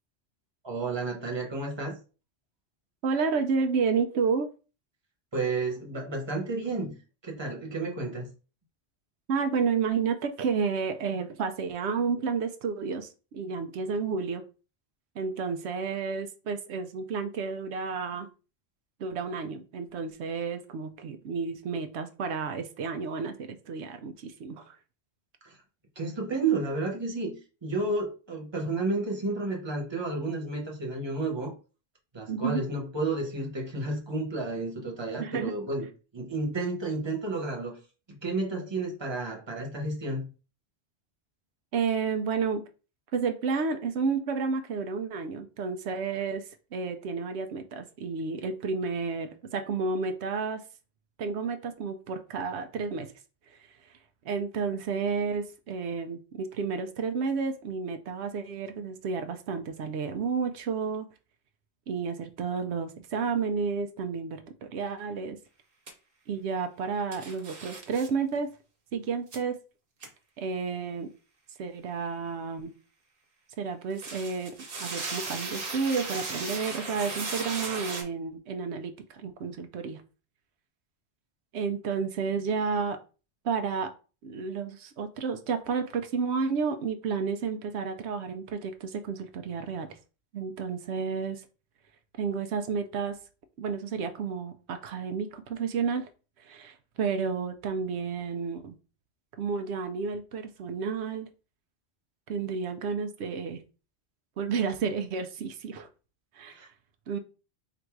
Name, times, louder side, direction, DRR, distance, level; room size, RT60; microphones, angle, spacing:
voice 1, 0.6-2.0 5.3-7.0 7.2-8.3 25.4-25.5 26.0-31.5 32.1-35.9 36.1-37.8 38.1-40.3 106.6-106.7, right 3 dB, 25° right, 0 dB, 1.1 m, -31 dB
voice 2, 3.0-4.5 9.3-14.4 15.2-18.3 19.0-24.8 32.3-32.6 35.2-35.5 41.7-42.6 43.1-50.6 51.2-53.1 53.5-53.6 54.2-61.1 61.9-65.4 66.3-68.5 68.9-69.6 70.4-71.1 71.6-72.7 73.6-74.5 74.8-80.0 81.5-83.0 83.4-83.9 84.2-89.9 90.3-91.5 92.2-93.2 93.6-96.1 96.4-98.8 99.4-101.3 102.3-103.6 104.4-105.9 106.3-106.7 107.1-107.2, right 5 dB, 85° right, 7 dB, 0.9 m, -31 dB
sound 1, 65.9-66.0 67.1-68.1 69.3-69.4 70.0-70.1 73.9-78.0, right 3 dB, 60° right, 1.2 m, -36 dB
3.8 x 2.6 x 4.5 m, 0.34 s
omnidirectional pair, 1.1 m